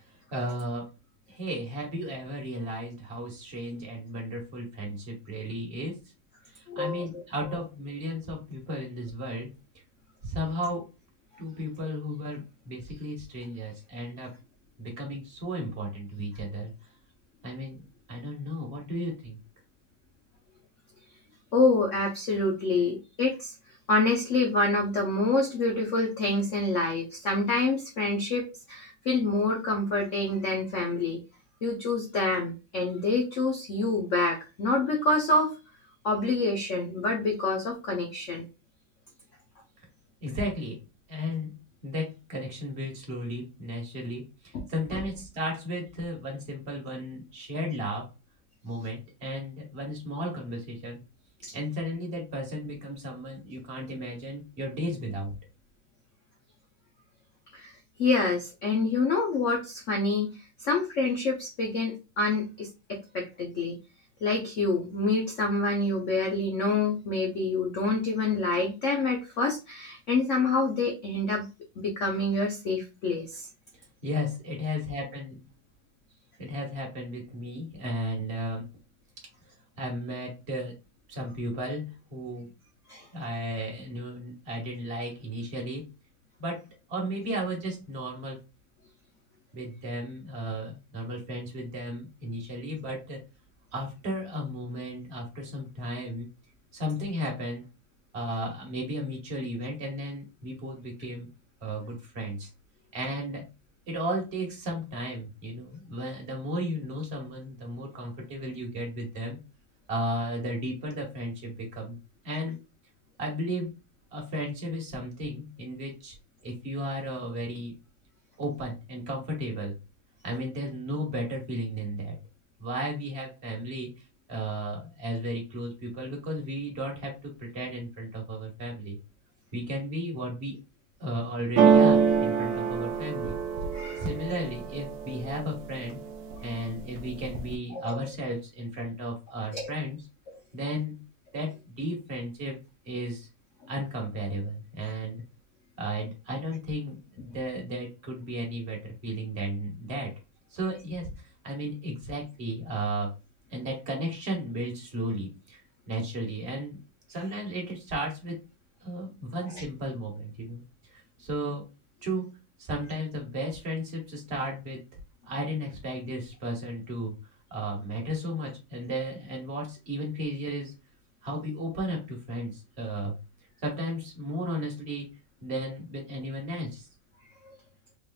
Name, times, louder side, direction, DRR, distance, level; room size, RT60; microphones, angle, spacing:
voice 1, 0.3-0.9 1.3-6.0 6.5-9.5 10.2-10.9 11.4-14.3 14.8-16.7 17.4-17.8 18.1-19.4 40.2-40.8 41.1-41.5 41.8-48.1 48.6-51.0 51.5-55.3 74.0-75.4 76.4-78.6 79.8-80.8 81.1-82.5 83.1-85.8 86.4-88.4 89.5-93.2 93.7-96.3 96.7-97.7 98.1-101.3 101.6-102.5 102.9-103.4 103.9-109.4 109.9-111.9 112.2-112.6 113.2-113.7 114.1-116.1 116.4-117.7 118.4-119.7 120.2-122.2 122.6-123.9 124.3-129.0 129.5-130.6 131.0-133.4 134.0-136.0 136.4-140.0 140.5-141.0 141.3-142.6 142.8-143.3 143.7-145.2 145.8-150.1 150.5-153.1 153.5-155.6 155.9-156.8 157.1-158.4 158.8-160.6 160.9-161.6 162.0-162.3 162.6-164.8 165.2-167.2 167.5-170.7 171.2-173.1 173.6-175.1 175.4-176.9, equal, 35° right, 0 dB, 1.4 m, -34 dB
voice 2, 6.7-7.2 21.5-23.5 23.9-31.2 31.6-35.6 36.0-38.4 51.4-51.5 57.5-57.7 58.0-60.3 60.6-63.8 64.2-71.5 71.8-73.5 82.9-83.0 133.7-134.1 137.7-137.9 139.5-139.7, left 3 dB, 85° left, 2 dB, 0.6 m, -27 dB
sound 1, 131.6-135.4 135.9-136.5 136.8-137.5, right 6 dB, 70° right, 1.1 m, -24 dB
4.3 x 3.3 x 2.2 m, 0.28 s
omnidirectional pair, 2.3 m